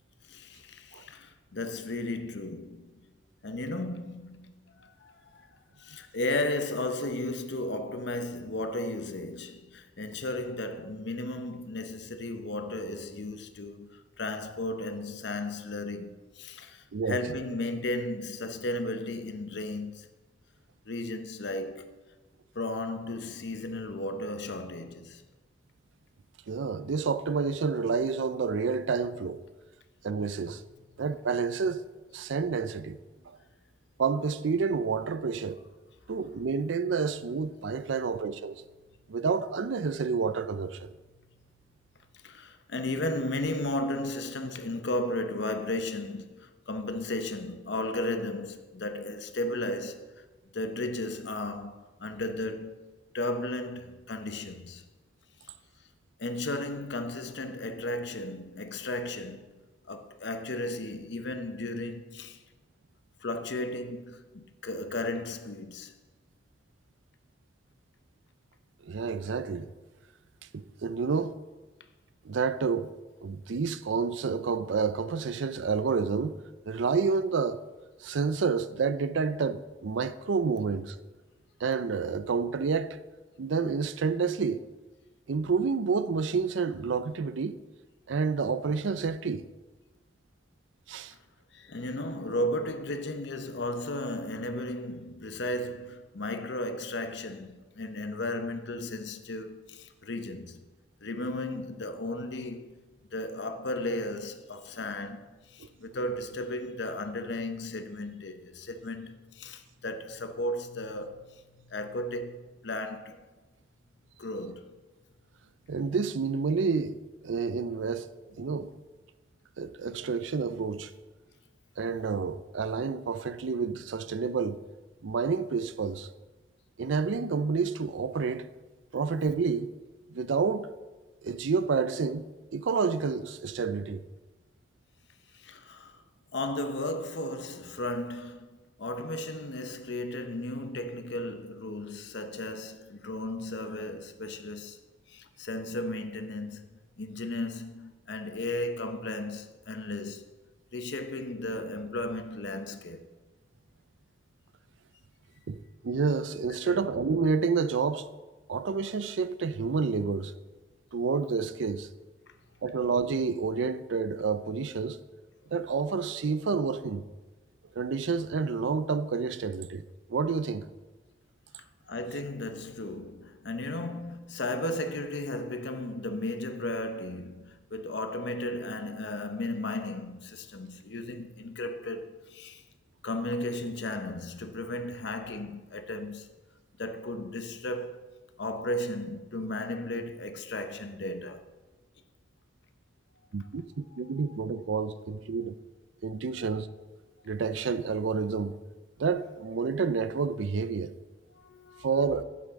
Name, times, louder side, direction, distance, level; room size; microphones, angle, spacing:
voice 1, 0.3-3.1 3.4-5.5 5.8-20.1 20.9-22.0 22.5-25.2 42.2-50.2 50.5-52.8 53.1-54.8 55.4-55.5 56.2-62.4 63.2-65.9 91.5-100.6 101.0-113.3 114.2-114.7 135.3-136.0 136.3-138.5 138.8-144.8 145.1-146.7 147.0-150.3 150.7-153.1 156.6-156.9 171.6-182.6 183.0-186.3 186.8-188.1 188.4-191.5 201.4-201.9, left 1 dB, 65° left, 0.8 m, -35 dB
voice 2, 26.5-29.4 30.0-30.6 31.0-31.8 32.1-33.0 33.3-33.4 34.0-35.6 36.1-38.6 39.1-40.9 68.8-69.7 70.5-71.4 72.2-72.9 73.2-76.4 76.7-77.6 78.0-81.0 81.6-83.0 83.4-84.6 85.3-87.6 88.1-89.4 90.9-91.1 115.7-117.0 117.2-118.7 119.6-120.9 121.8-124.6 125.0-126.1 126.8-128.5 128.9-129.7 130.1-130.7 131.2-132.2 132.5-134.0 155.5-155.6 155.8-158.1 158.5-160.3 160.9-161.9 162.6-165.0 165.5-167.0 167.8-169.8 170.1-170.6 193.3-195.5 196.0-196.7 197.3-198.5 199.0-200.9 201.8-202.2, right 5 dB, 85° right, 0.5 m, -29 dB
11.5 x 8.5 x 3.6 m
head